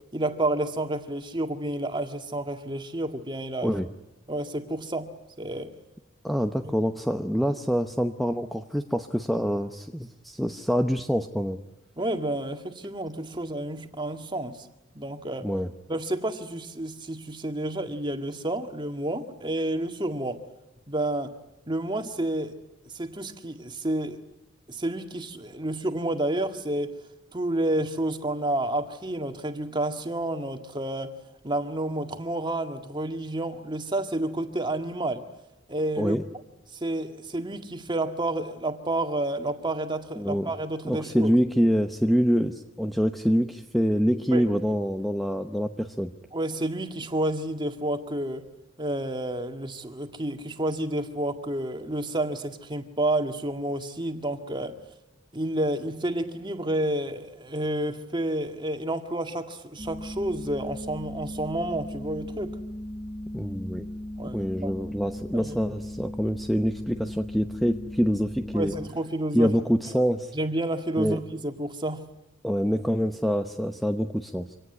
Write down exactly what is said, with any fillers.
Il a parlé sans réfléchir, ou bien il a agi sans réfléchir, ou bien il a fait. Oui. Ouais, c'est pour ça. C'est... Ah, d'accord. Donc ça, là, ça, ça me parle encore plus parce que ça, ça, ça a du sens quand même. Oui, ben, effectivement, toute chose a, une- a un sens. Donc, euh, Ouais. ben, je sais pas si tu, sais- si tu sais déjà, il y a le ça, le moi et le surmoi. Ben, le moi, c'est, c'est tout ce qui, c'est, c'est lui qui, s- le surmoi d'ailleurs, c'est toutes les choses qu'on a appris, notre éducation, notre, euh, la- nos- notre morale, notre religion. Le ça, c'est le côté animal. Et le Oui. moi, c'est, c'est lui qui fait la part, la part, euh, la part et d'autre, la Donc, part et d'autre des donc c'est choses. lui qui, est- c'est lui le, on dirait que c'est lui qui fait Oui. l'équilibre dans, dans la, dans la personne. Ouais, c'est lui qui choisit des fois que euh, le s- qui, qui choisit des fois que le ça ne s'exprime pas, le surmoi aussi. Donc euh, il, euh, il fait l'équilibre et, et fait et il emploie chaque chaque chose en son en son moment. Tu vois le truc? Oui. Ouais. Oui, je, là, ça, là, ça, ça, quand même, c'est une explication qui est très philosophique Ouais, et c'est trop qui a philosophique. beaucoup de sens. J'aime bien la Mais, philosophie, c'est pour ça. ouais, mais quand même, ça, ça, ça a beaucoup de sens.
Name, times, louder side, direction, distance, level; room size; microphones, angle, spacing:
voice 1, 0.1-3.7 4.3-5.7 6.6-6.7 12.0-14.7 15.0-15.5 15.9-20.4 20.9-21.4 21.7-22.6 22.9-24.2 24.7-27.0 27.3-31.2 31.4-35.3 35.7-36.2 36.7-41.4 44.3-44.5 46.3-48.5 48.8-54.8 55.3-62.6 64.2-64.7 65.3-65.7 68.5-69.6 69.9-70.0 70.3-72.1, right 1 dB, 25° right, 1.9 m, -30 dB
voice 2, 6.2-11.6 15.4-15.7 36.0-36.2 40.2-40.5 40.8-46.1 63.3-63.9 64.3-68.7 69.3-70.3 71.0-71.2 72.4-74.6, equal, ahead, 0.8 m, -26 dB
sound 1, 59.8-68.9, left 1 dB, 25° left, 1.0 m, -37 dB
26.0 x 18.0 x 9.5 m
head